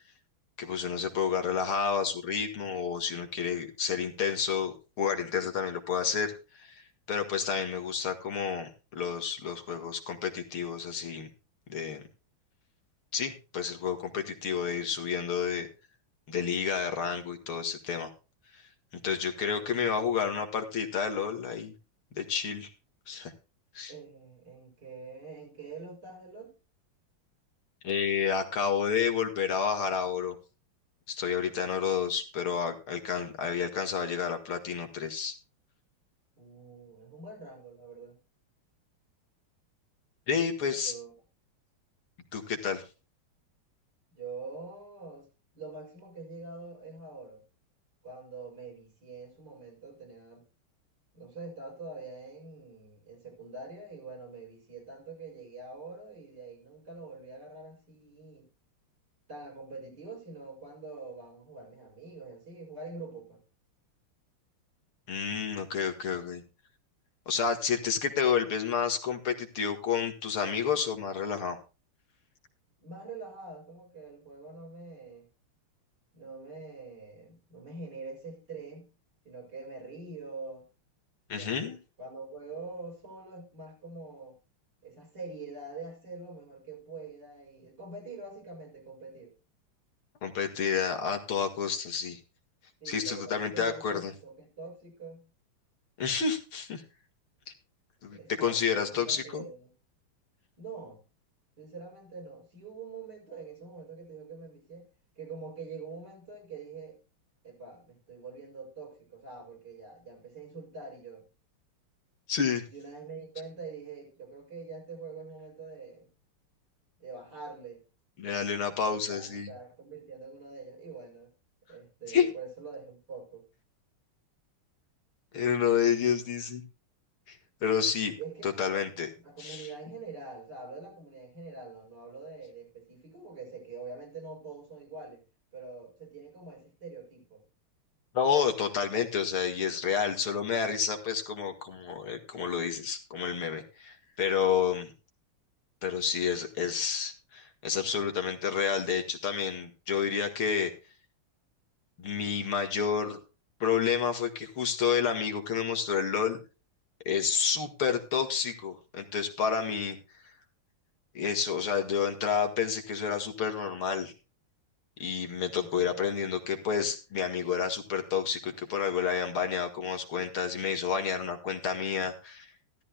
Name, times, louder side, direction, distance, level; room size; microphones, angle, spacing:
voice 1, 0.6-11.3 11.7-12.0 13.1-15.7 16.3-18.1 19.0-21.7 22.1-22.7 23.1-23.3 23.7-23.9 27.8-30.4 31.1-35.3 40.3-40.9 42.3-42.8 65.1-66.4 67.3-71.6 81.3-81.8 90.2-92.2 92.9-94.1 96.0-96.8 98.0-99.5 112.3-112.7 118.2-119.5 122.1-122.3 125.3-126.6 127.3-128.1 128.4-129.1 129.4-129.6 138.1-144.9 145.8-150.7 152.0-153.2 153.6-156.4 157.1-160.0 161.1-164.1 165.0-172.5, left 7 dB, 75° left, 2.7 m, -30 dB
voice 2, 19.5-19.9 23.9-26.5 36.4-38.2 40.8-41.1 44.1-45.3 45.5-47.4 48.0-50.4 51.1-58.5 59.3-63.4 72.8-75.3 76.1-78.9 79.3-80.7 81.3-84.4 84.8-89.3 92.8-95.3 98.1-99.7 100.6-101.0 101.6-104.9 105.2-107.0 107.4-111.3 112.7-116.1 117.0-117.8 118.9-121.3 121.7-123.5 128.2-128.5 129.2-135.2 135.5-137.4 165.6-166.0, right 4 dB, 50° right, 7.4 m, -45 dB
16.5 x 13.0 x 2.3 m
omnidirectional pair, 2.4 m